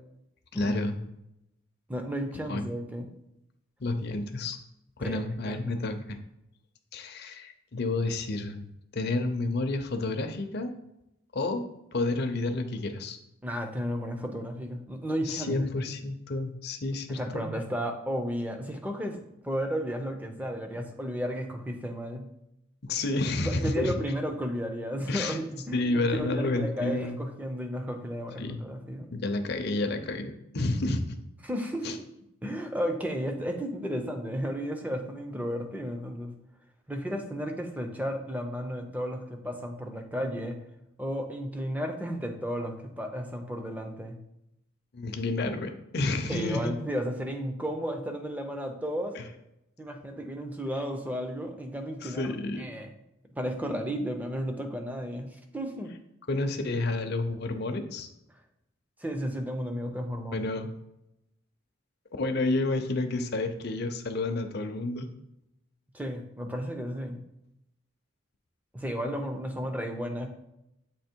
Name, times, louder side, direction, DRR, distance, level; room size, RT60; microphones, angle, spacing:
voice 1, 0.5-1.0 2.5-2.6 3.8-4.6 5.0-6.2 6.9-10.7 11.3-11.6 11.9-13.2 15.3-17.5 22.8-23.9 25.1-25.4 25.7-27.2 28.4-28.6 29.1-31.1 31.8-32.0 44.9-46.7 49.1-49.2 52.0-52.7 56.3-58.1 60.3-60.7 62.2-65.1, left 2 dB, 50° left, 6 dB, 0.6 m, -30 dB
voice 2, 1.9-3.1 5.0-5.8 13.4-15.8 17.1-22.3 23.4-29.1 31.4-31.9 32.4-36.3 36.9-40.6 41.0-44.2 46.3-49.2 49.8-52.9 53.3-55.9 59.0-60.5 65.9-67.2 68.7-70.3, equal, 5° right, 4 dB, 0.6 m, -33 dB
7.7 x 2.9 x 4.4 m, 0.86 s
head